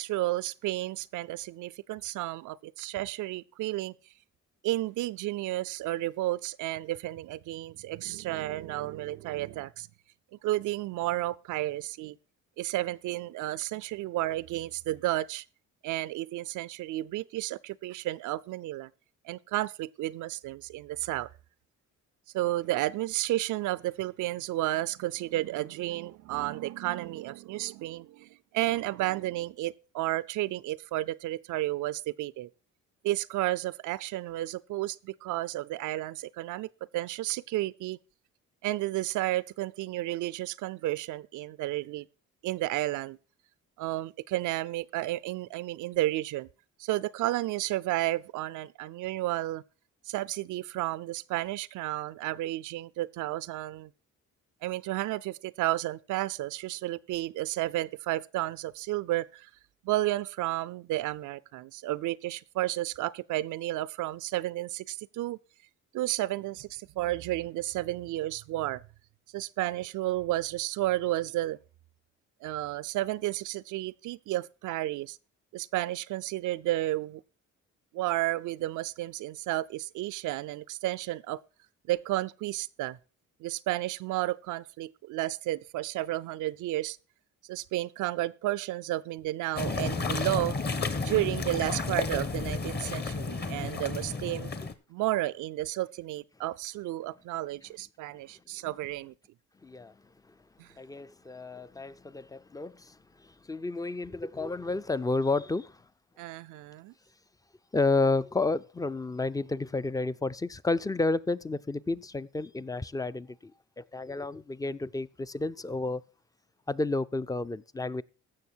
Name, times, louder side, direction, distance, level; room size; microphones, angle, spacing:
voice 1, 0.0-3.9 4.6-9.9 10.4-12.2 12.6-15.4 15.8-18.9 19.2-21.3 22.3-32.5 33.0-38.0 38.6-42.1 42.4-43.2 43.8-46.5 46.8-49.6 50.1-53.9 54.6-59.5 59.8-65.4 65.9-68.8 69.3-71.6 72.4-75.2 75.5-77.2 77.9-81.4 81.9-83.0 83.4-87.0 87.4-90.6 91.0-94.5 94.9-99.1 100.6-100.7 106.2-106.9, right 16 dB, 80° right, 0.5 m, -32 dB
sound 1, 89.5-94.7, left 4 dB, 35° left, 1.2 m, -32 dB
voice 2, 99.6-99.9 100.8-102.9 103.5-105.7 107.7-113.5 113.8-116.0 116.7-118.0, left 3 dB, 10° left, 0.4 m, -31 dB
15.5 x 6.3 x 4.5 m
cardioid pair, 90°, 30 cm